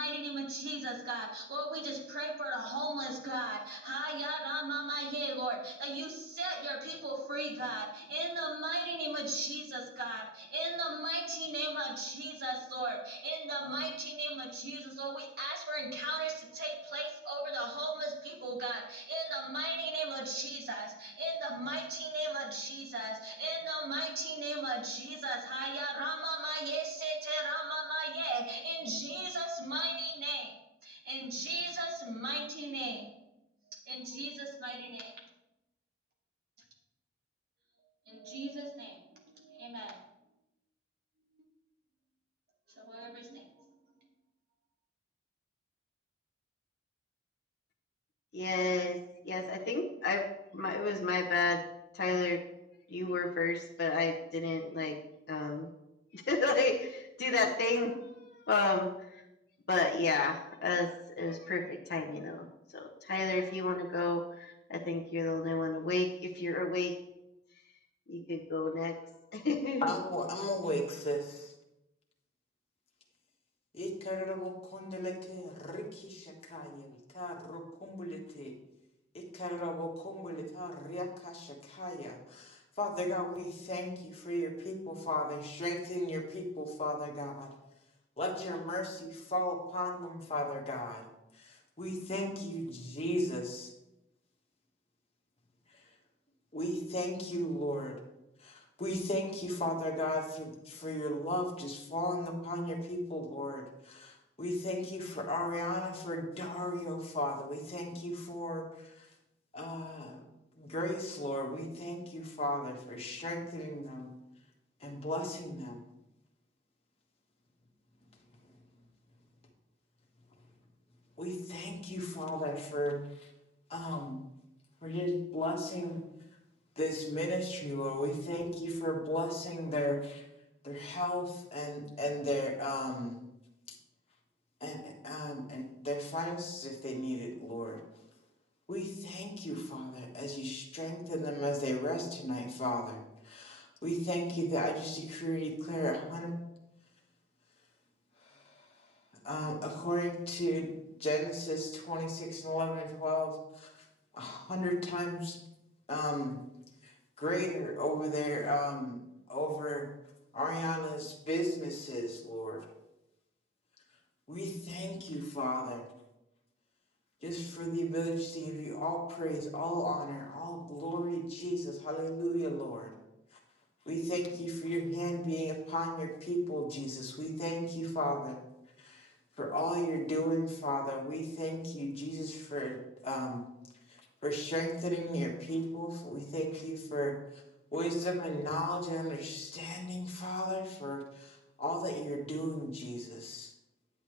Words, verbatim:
mighty name of Jesus, God. Lord, we just pray for the homeless, God. Hayaramamaye, Lord, that you set your people free, God. In the mighty name of Jesus, God. In the mighty name of Jesus, Lord. In the mighty name of Jesus, Lord, we ask for encounters to take place over the homeless people, God. In the mighty name of Jesus. In the mighty name of Jesus. In the mighty name of Jesus. Hayaramamaye, seteramamaye. In Jesus' mighty name. In Jesus' mighty name. In Jesus' mighty name. In Jesus' name. Amen. So whoever stands. Yes, yes. I think I my, it was my bad. Tyler, you were first, but I didn't like um like do that thing. Um, but yeah, it was, it was perfect timing though. So Tyler, if you want to go, I think you're the only one awake. If you're awake, you could go next. I'm I'm awake, sis. Ikarabo kondelete riki shakaya karo kumbulete. Ikarabo kumbuleta riaka shakaya. Father God, we thank you for your people, Father. Strengthen your people, Father God. Let your mercy fall upon them, Father God. We thank you, Jesus. We thank you, Lord. We thank you, Father God, for, for your love just falling upon your people, Lord. We thank you for Ariana, for Dario, Father. We thank you for uh, Grace, Lord. We thank you, Father, for strengthening them and blessing them. We thank you, Father, for um, for just blessing this ministry, Lord. We thank you for blessing their their health and and their um and um and their finances if they need it, Lord. We thank you, Father, as you strengthen them as they rest tonight, Father. We thank you that I just decree and declare a hundred. Um, according to Genesis twenty-six and eleven and twelve, a hundred times um, greater over there, um, over Ariana's businesses, Lord. We thank you, Father, just for the ability to give you all praise, all honor, all glory, Jesus. Hallelujah, Lord. We thank you for your hand being upon your people, Jesus. We thank you, Father, for all you're doing, Father. We thank you, Jesus, for um, for strengthening your people. We thank you for wisdom and knowledge and understanding, Father, for all that you're doing, Jesus.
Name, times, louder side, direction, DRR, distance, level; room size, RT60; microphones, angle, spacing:
voice 1, 0.0-30.5 30.8-33.1 33.9-35.1 38.1-40.0 42.8-43.5, right 1 dB, 60° right, -1 dB, 2.4 m, -37 dB
voice 2, 48.3-49.0 49.2-50.2 50.5-51.6 51.9-52.4 52.9-55.0 55.3-55.7 56.1-58.1 58.5-59.2 59.7-62.5 62.7-66.9 68.1-69.0 69.3-69.9, left 3 dB, 65° left, -1 dB, 0.9 m, -32 dB
voice 3, 69.8-71.5 73.7-78.6 79.1-87.5 88.2-91.0 91.3-93.7 96.5-98.0 98.4-109.1 109.5-110.2 110.6-114.1 114.8-115.8 121.2-123.3 123.7-124.2 124.8-126.0 126.8-130.3 130.6-133.2 133.7-133.8 134.6-137.8 138.7-146.3 148.2-148.7 149.2-150.7 151.0-153.8 154.1-155.4 155.9-156.4 156.8-159.0 159.3-159.9 160.3-162.6 164.3-165.8 167.2-172.9 173.9-178.4 178.8-179.1 179.4-182.8 183.0-183.4 183.9-187.4 187.7-193.5, equal, 35° left, 0 dB, 1.6 m, -36 dB
9.9 x 8.3 x 3.3 m, 0.88 s
head